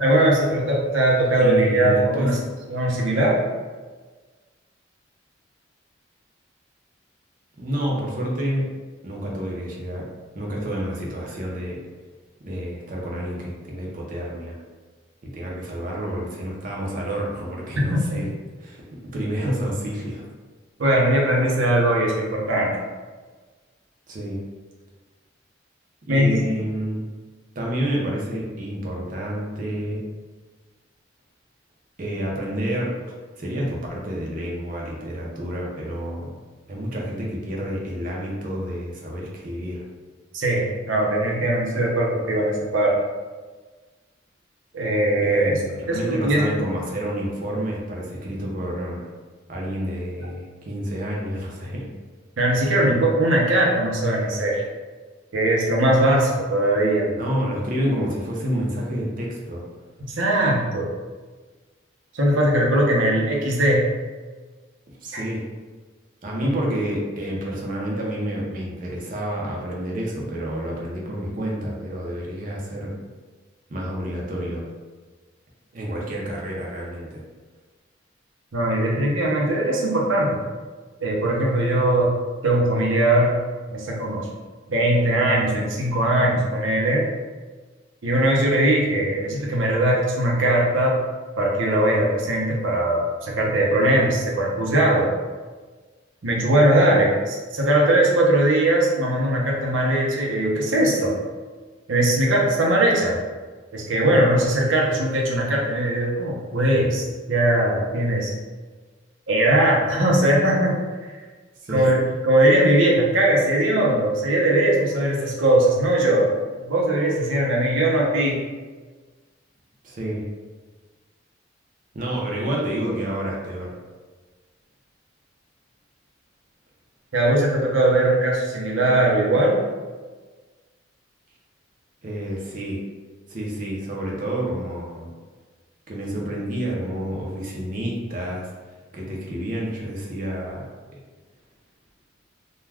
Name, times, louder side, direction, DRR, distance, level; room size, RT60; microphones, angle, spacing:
voice 1, 0.0-2.4 2.7-3.4 17.7-18.2 20.8-22.8 26.1-26.4 40.3-43.0 44.7-45.6 45.9-46.6 52.4-54.6 55.3-57.0 60.0-60.9 62.1-63.8 65.1-65.2 66.4-66.5 78.5-80.4 81.0-82.1 82.4-83.4 83.7-84.3 84.7-87.1 88.0-91.0 91.4-95.1 96.2-101.1 101.9-103.2 103.7-108.3 109.3-110.8 111.7-112.0 112.2-116.3 116.7-118.4 127.1-129.6, right 1 dB, 80° right, -2 dB, 0.6 m, -20 dB
voice 2, 1.4-2.4 7.6-8.7 9.0-10.1 10.3-11.8 12.4-14.6 15.2-18.3 18.6-20.3 24.1-24.4 26.1-27.0 27.5-30.0 32.0-36.4 36.7-39.9 45.2-49.1 49.5-51.9 57.0-59.8 65.0-65.5 66.2-72.9 73.7-74.6 75.7-77.2 96.9-97.0 111.6-111.9 119.8-120.2 121.9-123.7 132.0-132.8 133.3-135.1 135.9-138.5 138.9-140.7, equal, 45° right, -3 dB, 0.6 m, -29 dB
2.3 x 2.2 x 3.3 m, 1.4 s
head